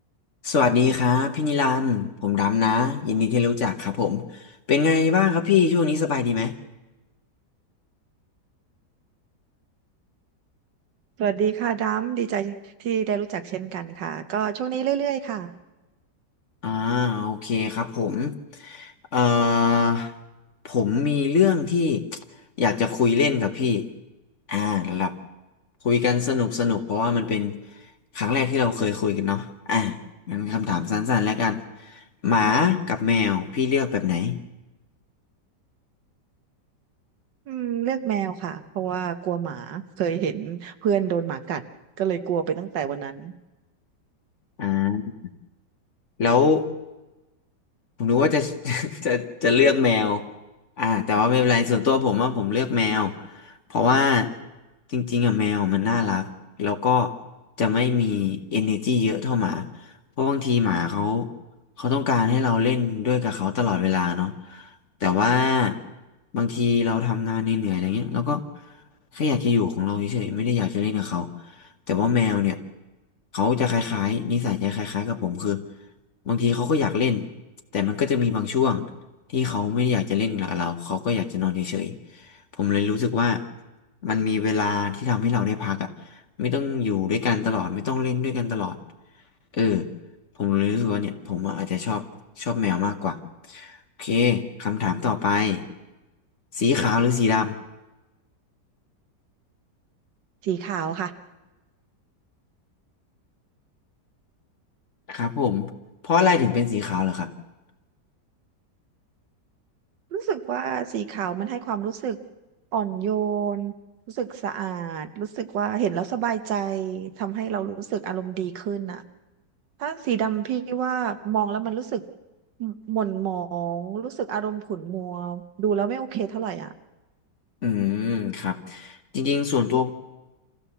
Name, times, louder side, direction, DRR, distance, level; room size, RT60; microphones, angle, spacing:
voice 1, 0.4-6.5 16.6-20.1 20.6-22.2 22.6-23.9 24.5-25.2 25.8-27.6 28.1-30.0 30.3-34.4 44.6-45.3 46.2-46.7 48.0-50.3 50.8-54.3 54.9-56.3 56.6-57.1 57.6-59.7 60.2-61.3 61.8-64.7 65.0-65.8 66.3-68.4 69.1-71.3 71.9-72.6 73.3-75.6 76.3-77.3 77.7-78.9 79.3-82.0 82.6-83.4 84.0-85.9 86.4-88.8 89.6-89.9 90.4-92.1 92.4-93.2 93.5-95.6 96.5-97.6 105.1-105.7 106.0-107.3 127.6-129.9, left 6 dB, 50° left, 7 dB, 1.2 m, -23 dB
voice 2, 11.2-15.5 37.5-41.6 42.0-43.3 100.4-101.1 110.1-112.2 112.7-113.7 114.1-119.0 119.8-122.0 122.6-126.7, right 8 dB, 80° right, 9 dB, 1.7 m, -27 dB
26.5 x 15.5 x 7.1 m, 1.1 s
omnidirectional pair, 1.9 m